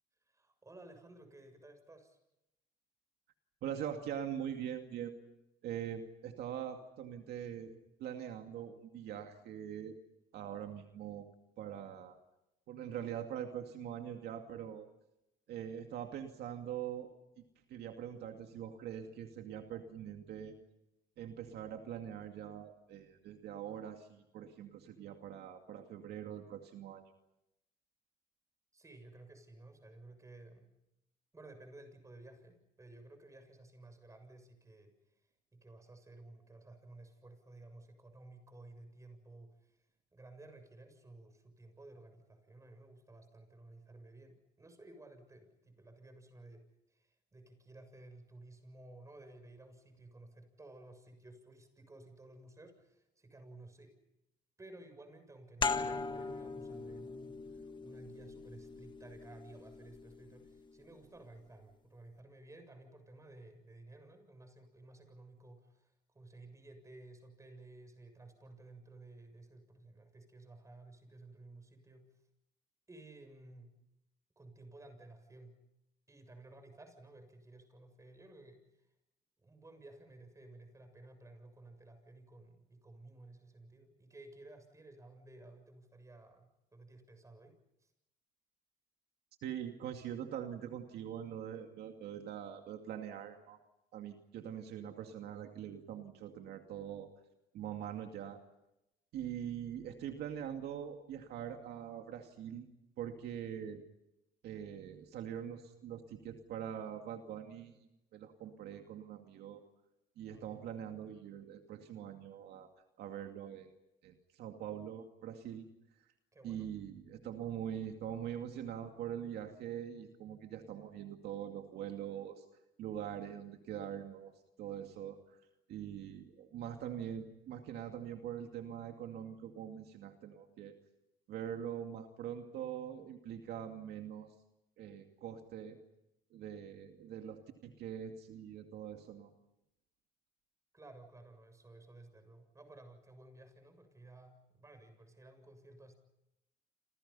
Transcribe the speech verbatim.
Hola Alejandro, ¿qué, qué tal estás? Hola Sebastián, muy bien, bien. Eh, estaba justamente planeando un viaje ahora mismo para, bueno, en realidad para el próximo año ya, pero eh, estaba pensando y quería preguntarte si vos crees que sería pertinente empezar a planear ya eh, desde ahora, si por ejemplo sería para, para febrero del próximo año. Sí, yo creo que sí, ¿no? O sea, yo creo que, bueno, depende del tipo de viaje, pero yo creo que viajes así más grandes y que, y que vas a hacer un, que vas a hacer un esfuerzo, digamos, económico y de tiempo grande requieren su, su tiempo de organización. A mí me gusta bastante organizarme bien. No soy igual el te- tipo- la típica persona de, de que quiere hacer el turismo, ¿no? De, de ir a un sitio y conocer todos los sitios turísticos y todos los museos. Sí que algunos sí. Pero igualmente, aunque no esté, digamos, a leer un- una guía súper estricta de cada día va a hacer esto, esto y esto, sí me gusta organizarme. Organizarme bien también por tema de, de dinero, ¿no? Es más, es más económico conseguir billetes, hoteles, eh, transporte dentro de, de ese, porque a veces quieres bajar a varios sitios dentro del mismo sitio, y, con tiempo de antelación. Y también organizarse, ¿no? Ver qué quieres conocer. Yo creo que un buen viaje merece, merece la pena planearlo con antelación y con, y con mimo en ese sentido. ¿Y qué, qué ideas tienes? ¿A dónde, a dónde te gustaría, dónde tienes pensado ir? Sí, coincido totalmente contigo en lo de, lo, lo de la, lo de planear, ¿no? A mí, yo también soy una persona a la que le gusta mucho tener todo como a mano ya. Y estoy planeando viajar a Brasil porque eh, salieron los, los tickets para Bad Bunny y me los compré con un amigo y estamos planeando ir el próximo año a, a verlo en, en Sao Paulo, Brasil. Qué bueno. Y estamos muy, estamos muy emocionados por el viaje y es como que ya estamos viendo todos los vuelos, lugares donde quedarnos y todo eso. Y más también, más que nada también por el tema económico, como mencionaste, ¿no? Que verlo más pronto implica menos eh, coste de, de los tickets y de todo eso, ¿no? Claro, claro, no, eso, eso desde luego. No, pero qué buen viaje, ¿no? Porque ir a, bueno, y por si ir a un concierto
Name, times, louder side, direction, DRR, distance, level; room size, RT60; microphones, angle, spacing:
voice 1, 0.3-2.2 28.7-30.7 31.3-35.1 35.5-39.9 40.1-54.0 54.6-72.1 72.9-73.8 74.4-75.6 76.1-78.9 79.4-87.9 110.3-110.8 116.3-116.7 140.7-145.9, right 2 dB, 20° right, 7 dB, 7.2 m, -55 dB
voice 2, 3.6-5.2 5.6-7.7 8.0-10.0 10.3-11.3 11.6-12.2 12.7-14.9 15.5-17.1 17.7-20.6 21.2-27.1 89.4-93.6 93.9-97.1 97.5-98.4 99.1-102.7 103.0-103.8 104.4-107.8 108.1-109.6 110.2-112.7 113.0-113.7 114.0-115.7 116.4-122.4 122.8-124.3 124.6-125.4 125.7-130.7 131.3-134.3 134.8-135.8 136.3-139.3, right 9 dB, 75° right, 4 dB, 2.5 m, -43 dB
sound 1, 55.6-60.9, left 4 dB, 30° left, 1.7 m, -40 dB
29.0 x 28.0 x 5.7 m, 0.87 s
cardioid pair, 110°, 17 cm